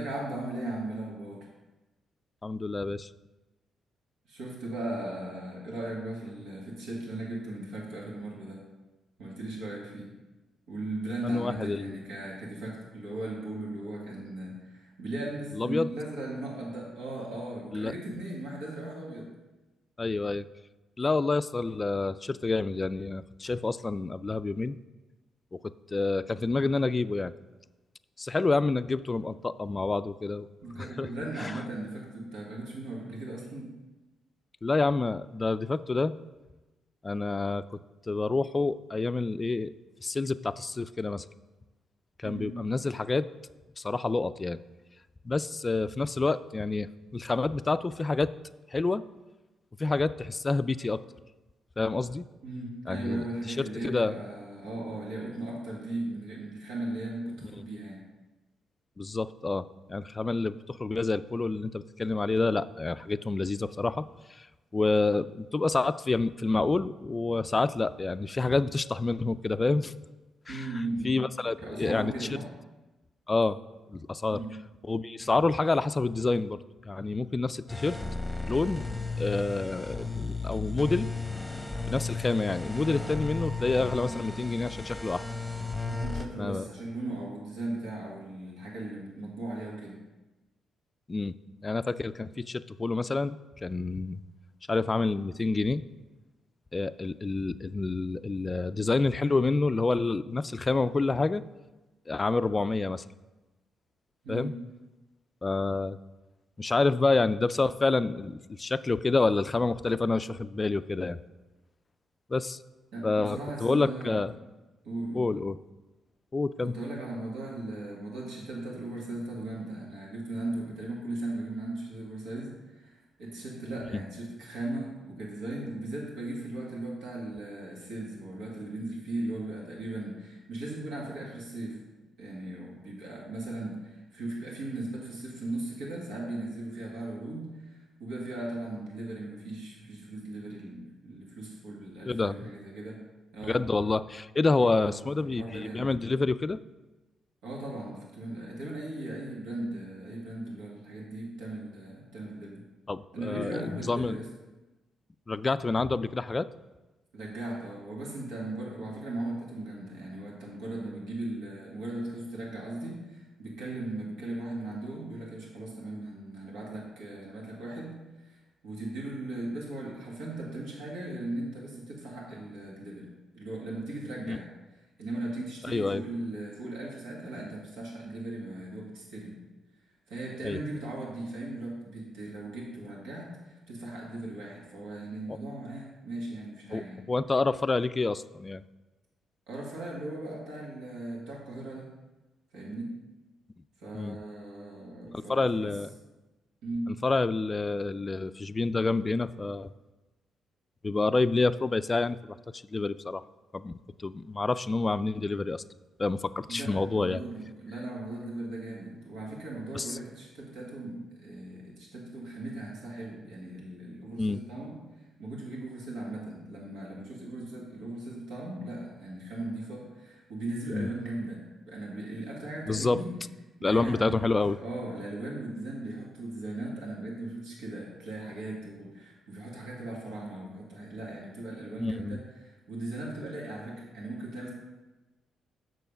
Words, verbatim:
يا عبد عامل ايه يا عم؟ إيه الاخبار؟ الحمد لله يا باشا. شفت بقى؟ إيه رايك بقى في ال- في التيشيرت اللي انا جبته من ديفاكتو اخر مره ده؟ ما قلتليش رايك فيه. والبراند انا عامه واحد يعني ال... ك كديفاكتو اللي هو البولو اللي هو كان بليانز الابيض. الازرق المنقط ده. اه اه وكان لا. جبت اتنين، واحد ازرق واحد ابيض. ايوه ايوه. لا والله يا اسطى التيشيرت جامد يعني، كنت شايفه اصلا قبلها بيومين، وكنت كان في دماغي ان انا اجيبه يعني. بس حلو يا عم انك جبته ونبقى نطقم مع بعض وكده. الب- البراند عامه ديفاكتو انت ما جبتش منه قبل كده اصلا؟ لا يا عم، ده ديفاكتو ده انا كنت بروحه ايام الايه في السيلز بتاعت الصيف كده مثلا. كان بيبقى مم. منزل حاجات بصراحه لقط يعني. بس في نفس الوقت يعني الخامات بتاعته في حاجات حلوه، وفي حاجات تحسها بيتي اكتر. فاهم قصدي؟ مم. يعني ايوه ايوه، الحته التيشيرت اللي هي بتبقى كده. اه اه اللي هي قطن اكتر دي، من غير- من الخامه اللي هي ممكن تخرج مم. بيها يعني. بالظبط اه، يعني الخامة اللي بتخرج بيها زي البولو اللي انت بتتكلم عليه ده، لا يعني حاجتهم لذيذة بصراحة. وبتبقى ساعات في في المعقول، وساعات لا يعني في حاجات بتشطح منهم كده، فاهم؟ في امم مثلا كأسعار يعني وكده. تيشيرت. اه الاسعار. امم وبيسعروا الحاجة على حسب الديزاين برضه، يعني ممكن نفس التيشيرت لون آه او موديل بنفس الخامة، يعني الموديل التاني منه تلاقيه اغلى مثلا ميتين جنيه عشان شكله احلى. عشان شكله بس، عشان لونه او الديزاين بتاعه او الحاجه اللي مطبوع عليها وكده. امم يعني انا فاكر كان في تيشيرت بولو مثلا، كان مش عارف عامل ميتين جنيه. آه، ال- ال- ال- الديزاين الحلو منه اللي هو ال- نفس الخامه وكل حاجه، عامل اربعمية مثلا. فاهم؟ امم مش عارف بقى يعني ده بسبب فعلا الشكل وكده، ولا الخامه مختلفه انا مش واخد بالي وكده يعني. بس بصراحه فكنت بقول لك السله. آه، قول قول. قول قول قول كم. كنت اقول لك على موضوع ال- موضوع التيشيرتات بتاعت الاوفر سايز بتاعته جامده. انا جبت من عنده تقريبا، كل سنه بجيب من عنده تيشيرت اوفر سايز. التيشيرت لا يعني تيشيرت كخامه وكديزاين، وبالذات بجيب في الوقت اللي هو بتاع ال- السيلز، هو الوقت اللي بينزل فيه اللي هو بيبقى تقريبا مش لازم يكون على فكره اخر الصيف. يعني بيبقى مثلا في بيبقى في مناسبات في الصيف في النص كده، ساعات بينزلوا فيها بقى عروض. وبيبقى فيها طبعا دليفري، مفيش مفيش فلوس دليفري، الفلوس فول ايه بالألف ده؟ ريال، حاجة زي كده. بجد اه والله؟ ايه ده، هو اسمه إيه ده بي فالحوار ده بي بيعمل جامد. دليفري وكده؟ اه طبعا ديفكتو براند تقريبا، اي اي براند اي براند اللي هو الحاجات دي بتعمل بتعمل دليفري. طب انا بجيب آه، حاجات كلها نظام، دليفري اصلا. رجعت من عنده قبل كده حاجات؟ رجعت اه. هو بس انت مجرد، وعلى فكره المعامله بتاعتهم جامده يعني. هو انت مجرد ما بتجيب ال... مجرد ما بتعوز ترجع قصدي، بيتكلم بيتكلم واحد من عندهم بيقول لك يا باشا خلاص تمام، هن... هنبعت لك هنبعت لك واحد وتديله ال... بس هو حرفيا انت ما بتعملش حاجه غير ان انت بس بتدفع حق الدليفري اللي هو لما بتيجي ترجع يعني. انما لما بتيجي تشتري ايوه فوق ايوه ال... فوق الألف ساعتها لا، انت ما بتدفعش حق الدليفري، يا دوب بتستلم. فهي تقريبا دي ايوه. بتعوض دي، فاهم؟ اللي هو بت... لو جبت ورجعت بتدفع حق الدليفري واحد، فهو يعني الموضوع اه ماشي يعني، مفيش حاجه هو يعني. هو انت اقرب فرع ليك ايه اصلا يعني؟ أقرب فرع اللي هو بقى بتاع ال... بتاع القاهرة ده، فاهمني؟ ف... مم. ف... الفرع ال- فبس. مم. الفرع ال- اللي في شبين ده جنبي هنا، فبيبقى قريب ليا في ربع ساعه يعني، فما بحتاجش دليفري بصراحه. كنت ما اعرفش ان هم عاملين دليفري اصلا، فما فكرتش في لا الموضوع يعني. موضوع لا لا موضوع الدليفري ده جامد. وعلى فكرة موضوع بقول بس لك التيشيرتات بتاعتهم، آه، التيشيرتات بتاعتهم خامتها نفسها حلو يعني. ال- الأوفر سايز مم. بتاعهم، ما كنتش بجيب أوفر سايز عامة. لما لما شفت الأوفر سايز الأوفر سايز بتاعهم لا يعني خامة نظيفة. وبينزلوا مم. ألوان جامدة. أنا ب... الأكتر حاجة بتعجبني بالظبط، الالوان بتاعتهم حلوه قوي. اه الالوان والديزاين. بيحطوا ديزاينات انا بجد ما شفتش كده، تلاقي حاجات و... وبيحطوا حاجات تبع الفراعنه، وبيحطوا حاجات لا يعني بتبقى الالوان مم. جامده. والديزاينات بتبقى لايقه على فكره يعني. ممكن تلاقي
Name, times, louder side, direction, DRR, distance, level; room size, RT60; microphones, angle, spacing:
voice 1, 0.0-1.5 4.3-8.6 9.2-10.2 10.7-19.3 30.6-33.7 42.2-42.5 52.4-58.0 70.5-71.1 71.6-72.5 74.3-74.6 85.9-90.0 104.2-104.5 112.9-114.3 114.8-115.3 116.6-131.8 132.2-143.0 143.3-143.6 144.6-145.9 147.4-152.6 153.1-154.3 157.1-168.4 168.6-174.5 175.0-179.4 180.1-187.0 189.5-191.9 192.5-193.0 193.8-195.8 196.6-196.9 206.5-223.1 223.6-234.5, right 2 dB, 85° right, -3 dB, 1.8 m, -38 dB
voice 2, 2.4-3.1 11.2-11.9 15.5-15.9 17.7-17.9 20.0-20.5 21.0-24.8 25.5-27.3 28.2-30.5 31.0-31.1 31.4-31.5 34.6-36.2 37.0-37.6 38.1-39.7 40.0-41.2 42.2-43.3 43.8-44.6 45.2-48.3 48.7-49.0 49.8-51.0 51.8-52.3 52.9-53.2 53.6-54.1 59.0-59.6 59.9-64.1 64.7-69.9 70.5-70.7 71.0-72.1 73.3-73.6 73.9-74.4 74.9-78.0 78.4-78.9 79.2-81.1 81.9-85.2 86.4-86.7 91.1-91.4 91.6-94.2 94.7-95.8 96.7-101.4 102.1-103.0 104.3-104.5 105.4-106.0 106.6-111.2 112.3-112.6 113.0-114.3 115.1-115.6 116.3-116.7 123.9-124.0 142.1-142.5 143.5-146.6 152.9-154.2 155.3-156.5 174.3-174.4 175.6-176.0 180.4-180.6 186.7-186.8 187.1-188.6 193.9-194.2 195.3-195.9 196.9-199.7 200.8-202.4 202.7-203.2 203.5-203.7 204.0-205.6 206.0-207.2 209.8-209.9 214.2-214.4 220.7-220.9 222.7-223.0 223.6-224.6 231.8-232.2, left 3 dB, 30° left, 14 dB, 0.3 m, -28 dB
sound 1, 77.7-86.2, left 3 dB, 10° left, 0.9 m, -34 dB
6.9 x 6.3 x 5.1 m, 1.1 s
supercardioid pair, 65°, 0 cm